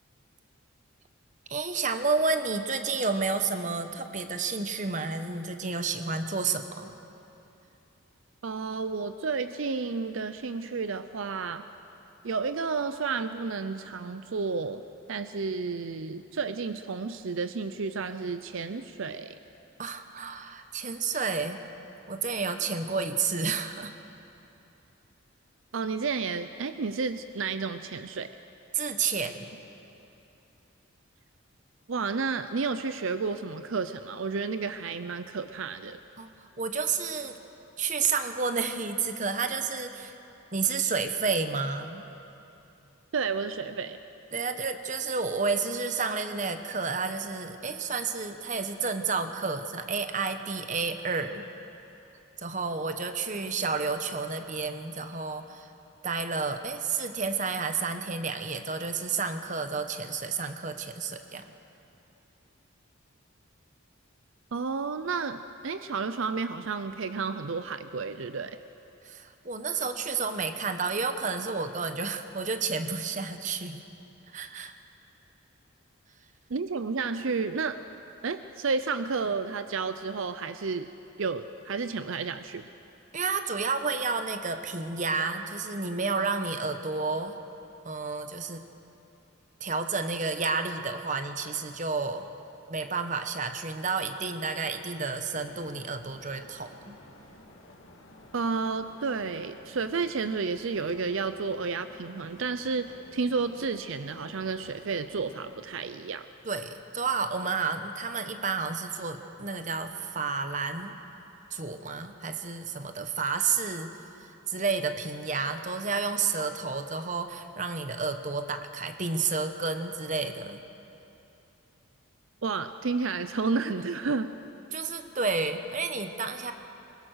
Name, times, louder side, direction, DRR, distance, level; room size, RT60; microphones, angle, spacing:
voice 1, 1.5-7.0 19.8-21.6 22.1-23.9 28.7-29.6 36.2-37.4 37.8-40.1 40.5-42.1 44.3-51.5 52.4-55.7 56.0-61.5 69.0-73.8 74.3-74.7 83.1-87.4 87.8-88.6 89.6-92.3 92.7-97.0 106.4-110.9 111.5-120.6 124.7-126.5, right 4 dB, 35° right, 7 dB, 1.0 m, -31 dB
voice 2, 8.4-11.7 12.2-14.8 15.1-19.4 25.7-28.3 31.9-36.0 43.1-44.0 64.5-68.6 76.5-77.8 78.2-80.9 81.2-82.6 98.3-106.3 122.4-124.3, right 4 dB, 70° right, 11 dB, 0.6 m, -31 dB
sound 1, 95.3-105.6, left 1 dB, 65° left, 2.3 m, -53 dB
23.0 x 20.5 x 6.4 m, 2.9 s
head